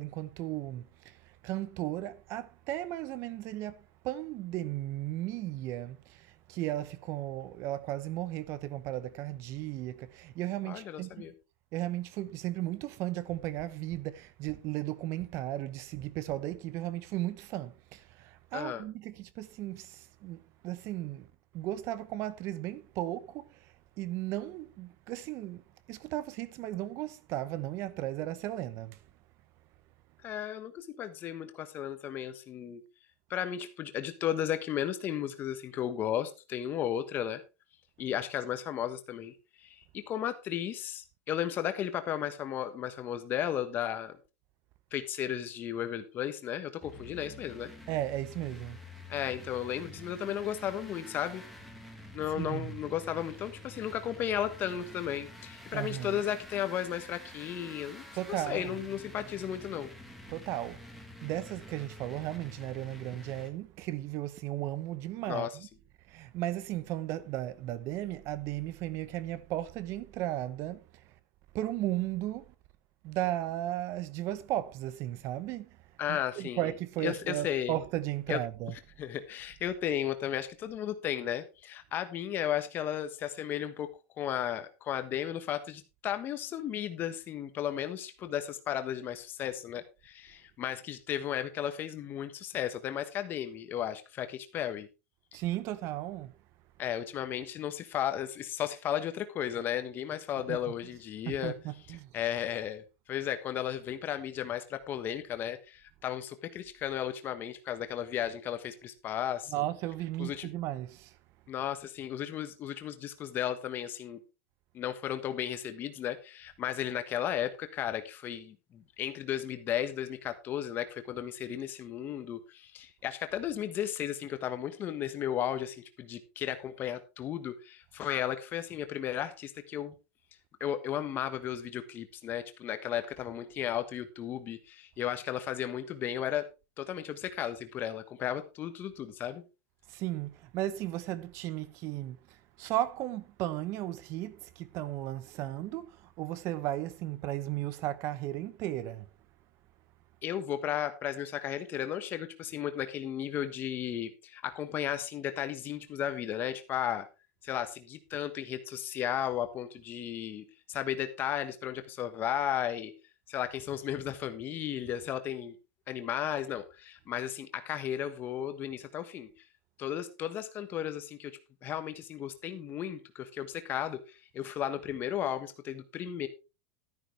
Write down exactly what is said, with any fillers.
enquanto cantora, até mais ou menos ali a pandemia, que ela ficou, ela quase morreu, que ela teve uma parada cardíaca. E eu realmente, Olha, não sabia. eu realmente fui sempre muito fã de acompanhar a vida, de ler documentário, de seguir pessoal da equipe, eu realmente fui muito fã. A Aham. única que, tipo assim, ps- assim, gostava como atriz bem pouco e não, assim, escutava os hits, mas não gostava, não ia atrás, era a Selena. É, eu nunca simpatizei muito com a Selena também, assim. Pra mim, tipo, de é de todas é que menos tem músicas assim que eu gosto, tem uma ou outra, né? E acho que as mais famosas também. E como atriz, eu lembro só daquele papel mais, famo mais famoso dela, da Feiticeiras de Waverly Place, né? Eu tô confundindo, é isso mesmo, né? É, é isso mesmo. É, então eu lembro disso, mas eu também não gostava muito, sabe? Não, não, Sim. não gostava muito. Então, tipo assim, nunca acompanhei ela tanto também. E pra mim, de Aham. todas é a que tem a voz mais fraquinha. Não, não sei, não, Total, não simpatizo muito, não. total. Dessas que a gente falou, realmente, né, a Ariana Grande é incrível, assim, eu amo demais. Nossa, sim. Mas assim, falando da, da, da Demi, a Demi foi meio que a minha porta de entrada pro mundo das divas pops, assim, sabe? Não Ah, sei qual é sim. que foi Eu, a eu sua sei. porta de Eu, entrada. eu tenho uma também, acho que todo mundo tem, né? A minha, eu acho que ela se assemelha um pouco com a, com a Demi no fato de estar meio sumida, assim, pelo menos, tipo, dessas paradas de mais sucesso, né? Mas que teve uma época que ela fez muito sucesso, até mais que a Demi, eu acho, que foi a Katy Perry. Sim, total. É, ultimamente não se fala, só se fala de outra coisa, né? Ninguém mais fala dela hoje em dia. É, pois é, quando ela vem pra mídia mais pra polêmica, né? Estavam super criticando ela ultimamente por causa daquela viagem que ela fez pro espaço. Nossa, eu vi Os mico últimos, demais. nossa, assim, os últimos, os últimos discos dela também, assim, não foram tão bem recebidos, né? Mas ele naquela época, cara, que foi entre dois mil e dez e dois mil e quatorze, né? Que foi quando eu me inseri nesse mundo. Eu acho que até dois mil e dezesseis, assim, que eu tava muito no- nesse meu auge, assim, tipo, de querer acompanhar tudo. Foi ela que foi, assim, minha primeira artista que eu eu, eu amava ver os videoclipes, né? Tipo, naquela época tava muito em alta o YouTube, e eu acho que ela fazia muito bem, eu era totalmente obcecado, assim, por ela. Acompanhava tudo, tudo, tudo, sabe? Sim, mas assim, você é do time que só acompanha os hits que estão lançando, ou você vai assim pra esmiuçar a carreira inteira? Eu vou pra, pra esmiuçar a carreira inteira. Eu não chego, tipo assim, muito naquele nível de acompanhar, assim, detalhes íntimos da vida, né? Tipo, ah, sei lá, seguir tanto em rede social a ponto de saber detalhes pra onde a pessoa vai, sei lá, quem são os membros da família, se ela tem animais, não. Mas, assim, a carreira eu vou do início até o fim. Todas, todas as cantoras, assim, que eu, tipo, realmente, assim, gostei muito, que eu fiquei obcecado, eu fui lá no primeiro álbum, escutei do primeiro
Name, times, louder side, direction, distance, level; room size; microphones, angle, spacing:
voice 1, 0.0-11.3 11.7-21.3 21.5-29.0 47.9-48.8 52.4-52.7 55.7-56.2 58.2-58.8 60.3-60.8 61.2-65.7 66.1-71.1 71.5-72.5 73.0-75.8 76.1-78.7 95.3-96.3 100.5-100.7 101.3-102.1 109.5-111.1 139.9-149.1, right 14 dB, 35° right, 0.8 m, -35 dB
voice 2, 10.6-11.3 18.5-18.8 30.2-32.8 33.3-37.4 38.0-44.2 44.9-47.7 49.1-51.4 52.1-59.9 65.3-65.6 76.0-76.6 77.0-77.7 78.3-78.4 79.0-94.9 96.8-101.5 101.9-102.8 103.1-109.6 110.2-110.5 111.5-114.2 114.7-129.9 130.6-136.5 136.8-139.4 150.2-157.1 157.4-163.0 163.3-165.5 165.9-169.3 169.8-176.3, left 10 dB, 25° left, 1.3 m, -34 dB
sound 1, 46.8-63.5, left 1 dB, ahead, 1.7 m, -49 dB
12.0 x 10.5 x 3.3 m
supercardioid pair, 165°, 8 cm